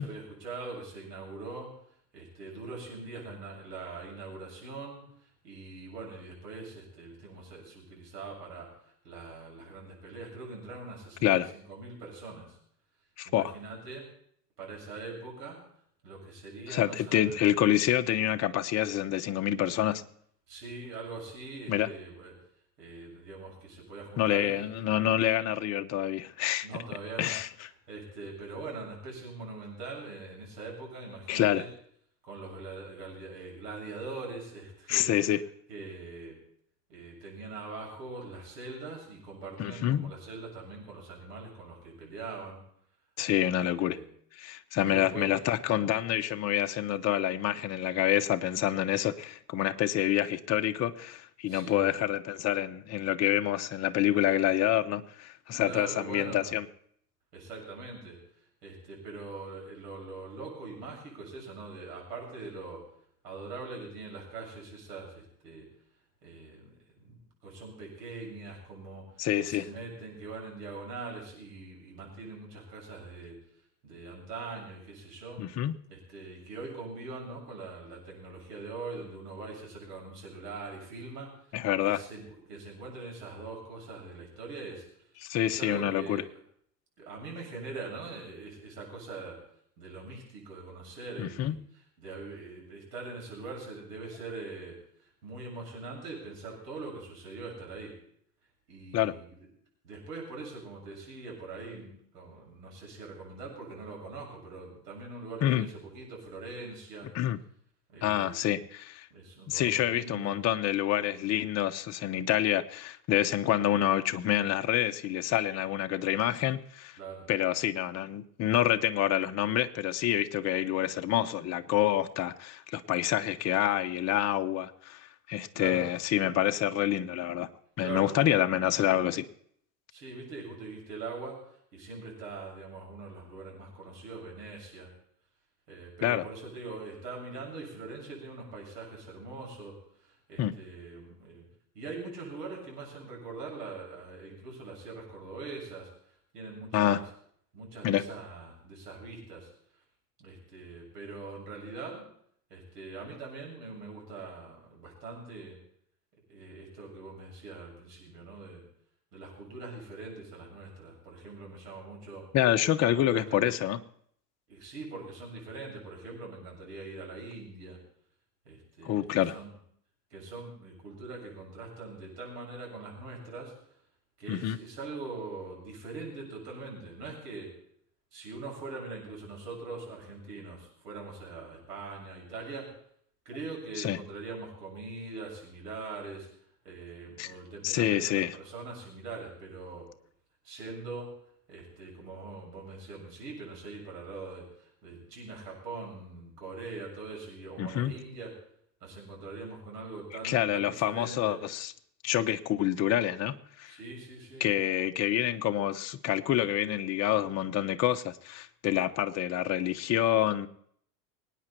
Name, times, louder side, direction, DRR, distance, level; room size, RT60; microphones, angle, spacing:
voice 1, 0.0-1.7 2.1-8.7 9.0-12.6 13.2-14.1 14.6-15.6 16.0-17.4 18.2-18.4 20.5-22.3 22.8-24.7 26.6-27.3 27.9-31.7 32.2-35.1 35.7-36.4 36.9-42.6 43.3-44.1 44.8-45.3 51.5-52.0 55.6-56.5 57.3-58.2 58.6-62.8 63.2-65.7 66.2-73.4 73.8-75.4 75.9-84.8 85.4-86.2 87.0-89.4 89.8-91.6 92.0-94.8 95.0-97.9 98.7-99.4 99.8-107.1 107.9-108.6 109.1-110.4 117.0-117.3 125.5-125.9 127.8-128.4 129.9-131.4 131.7-134.9 135.7-141.5 141.7-145.9 146.3-147.0 147.5-149.5 150.2-152.0 152.5-155.6 156.3-158.6 159.1-162.3 162.8-163.4 164.5-167.8 168.5-169.1 169.3-169.6 170.1-173.5 174.2-177.5 178.1-182.7 183.3-186.3 186.6-189.9 190.4-191.1 191.5-198.3 198.8-201.4 203.7-204.5, right 3 dB, 70° right, -1 dB, 7.6 m, -42 dB
voice 2, 13.2-13.5 16.7-20.0 21.7-21.9 24.2-26.7 27.2-27.5 31.3-31.6 34.9-35.4 39.6-40.1 43.2-44.0 44.4-56.6 69.2-69.6 75.4-75.7 81.5-82.0 85.2-86.2 91.2-91.5 98.9-99.1 105.4-105.7 107.1-107.4 108.0-109.1 109.5-117.0 117.3-127.5 127.8-129.3 136.0-136.2 140.4-140.5 146.7-147.0 147.8-148.0 162.3-163.8 168.8-169.3 174.3-174.6 183.8-184.0 187.2-187.3 187.6-188.3 197.6-197.9 200.2-201.7 202.0-203.7 204.4-210.5, left 12 dB, 30° left, 7 dB, 0.9 m, -27 dB
24.5 x 9.3 x 4.5 m, 0.65 s
hypercardioid pair, 90°, 50 cm